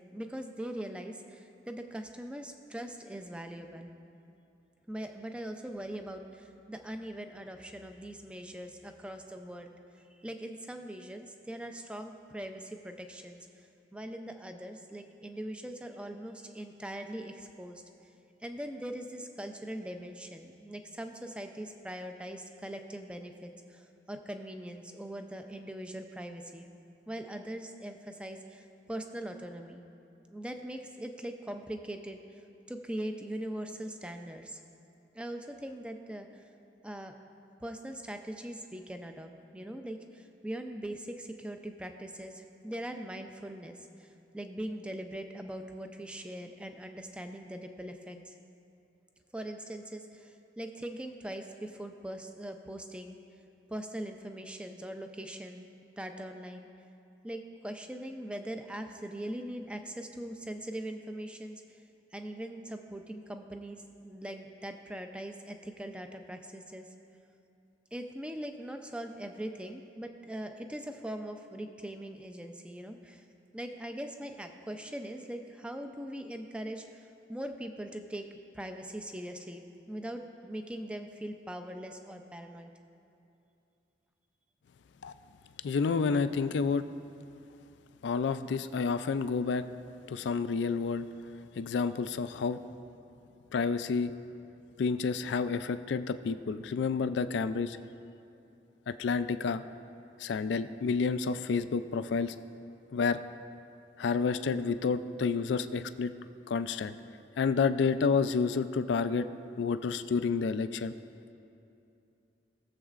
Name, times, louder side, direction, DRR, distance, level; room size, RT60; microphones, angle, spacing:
voice 1, 0.1-3.9 4.9-17.8 18.4-26.7 27.1-29.8 30.3-32.2 32.7-34.6 35.1-36.3 36.8-37.1 37.6-48.4 49.3-53.2 53.7-55.7 56.0-56.7 57.2-61.6 62.1-66.9 67.9-73.3 73.5-78.3 78.5-82.7, right 1 dB, 5° right, 5 dB, 0.4 m, -41 dB
voice 2, 85.6-86.9 88.0-89.7 90.1-91.1 91.6-92.6 93.5-94.1 94.8-97.8 98.9-99.6 100.2-102.4 102.9-103.2 104.0-106.1 106.5-106.9 107.4-109.3 109.6-110.9, left 5 dB, 80° left, 12 dB, 0.3 m, -29 dB
18.5 x 7.2 x 2.5 m, 2.8 s
head